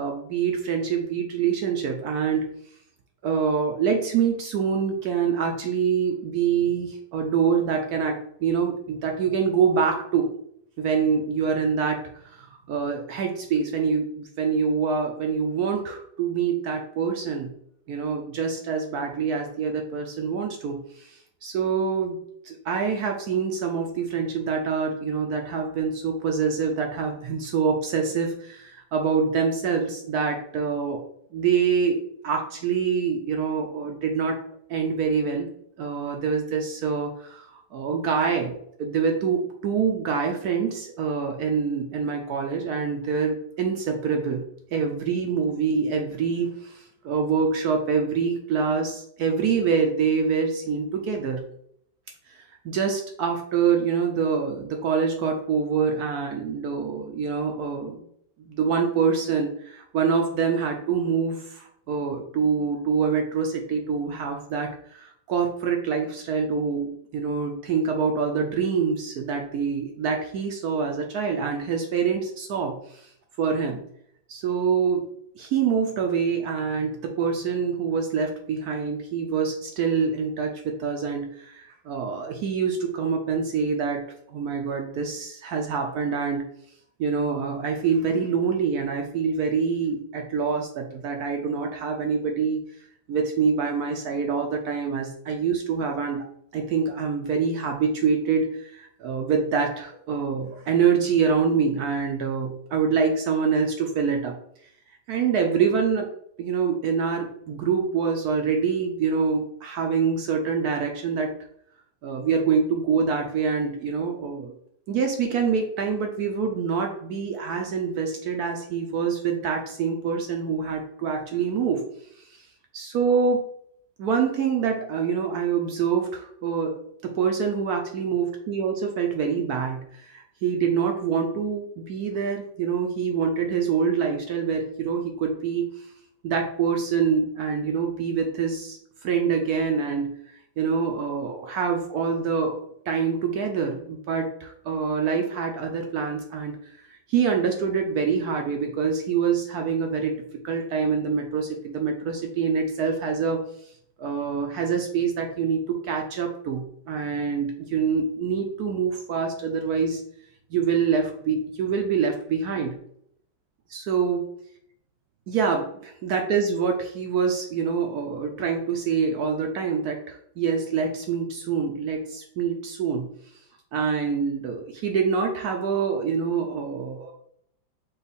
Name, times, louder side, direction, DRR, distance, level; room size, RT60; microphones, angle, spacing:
voice 1, 0.0-2.5 3.2-10.3 10.8-17.5 17.9-22.2 22.4-31.0 31.3-34.4 34.7-35.5 35.8-38.5 38.8-44.4 44.7-51.4 52.3-58.1 58.4-73.1 73.4-73.8 74.3-75.1 75.4-86.4 87.0-92.6 93.1-96.2 96.5-104.3 105.1-106.1 106.4-111.3 112.0-114.5 114.9-121.8 122.2-122.4 122.7-123.4 124.0-135.8 136.2-140.2 140.6-142.6 142.9-153.4 154.0-160.0 160.5-162.8 163.7-164.3 165.3-173.1 173.7-177.1, right 6 dB, 70° right, 3 dB, 0.9 m, -25 dB
5.3 x 2.4 x 4.0 m, 0.69 s
omnidirectional pair, 2.1 m